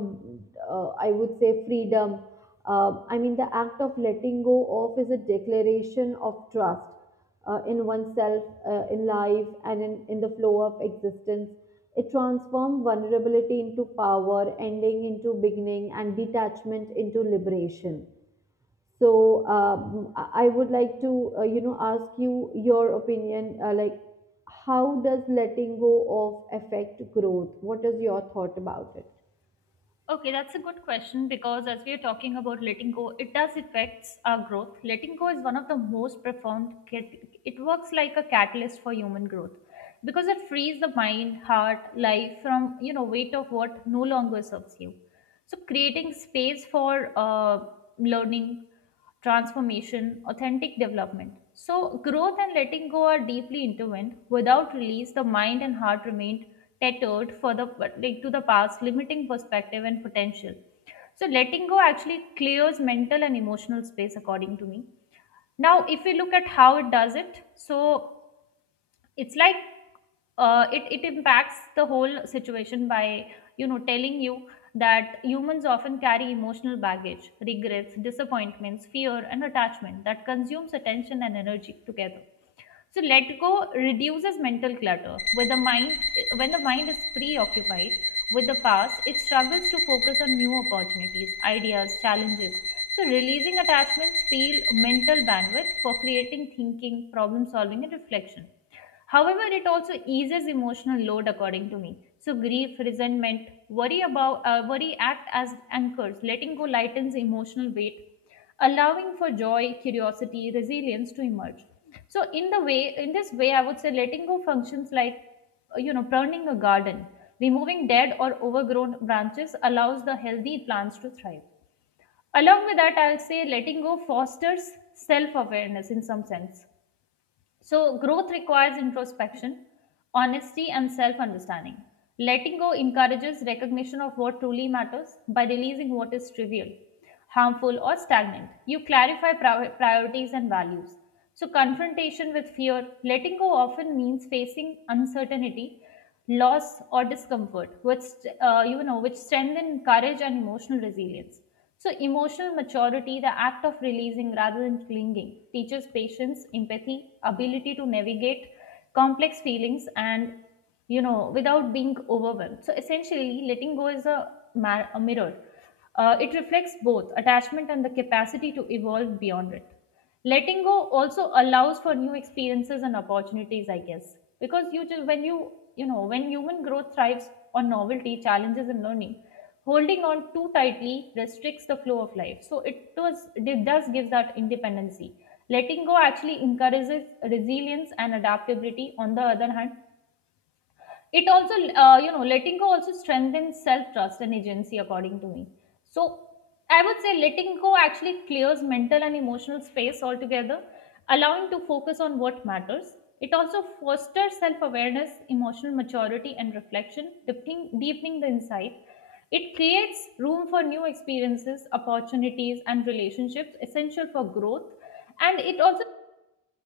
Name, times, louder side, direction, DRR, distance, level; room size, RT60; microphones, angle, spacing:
voice 1, 0.0-2.2 2.6-6.8 7.5-11.5 12.0-18.0 19.0-23.9 24.5-29.0, right 1 dB, 10° right, 8 dB, 0.3 m, -25 dB
voice 2, 30.1-33.9 34.2-37.0 37.5-44.9 45.7-47.7 48.0-48.6 49.2-51.3 51.7-56.4 56.8-60.6 60.9-64.8 65.6-67.3 67.7-68.1 69.2-69.7 70.4-74.4 74.7-82.2 83.0-87.9 88.3-98.5 98.7-102.0 102.3-103.4 103.7-107.9 108.6-111.5 112.1-115.2 115.7-117.1 117.4-121.4 122.3-124.6 125.1-126.5 127.7-129.5 130.1-131.8 132.2-136.7 137.3-140.9 141.4-146.0 146.3-151.2 151.8-160.3 160.9-165.4 165.9-169.6 170.2-174.0 174.4-175.5 175.8-177.2 177.5-185.1 185.5-189.7 190.8-195.5 196.0-196.1 196.7-202.8 203.2-208.7 209.3-215.8, left 9 dB, 65° left, 13 dB, 0.6 m, -25 dB
song alarm, 85.2-96.2, left 4 dB, 85° left, 0.9 m, -28 dB
13.0 x 6.8 x 3.4 m, 0.95 s
cardioid pair, 75°, 46 cm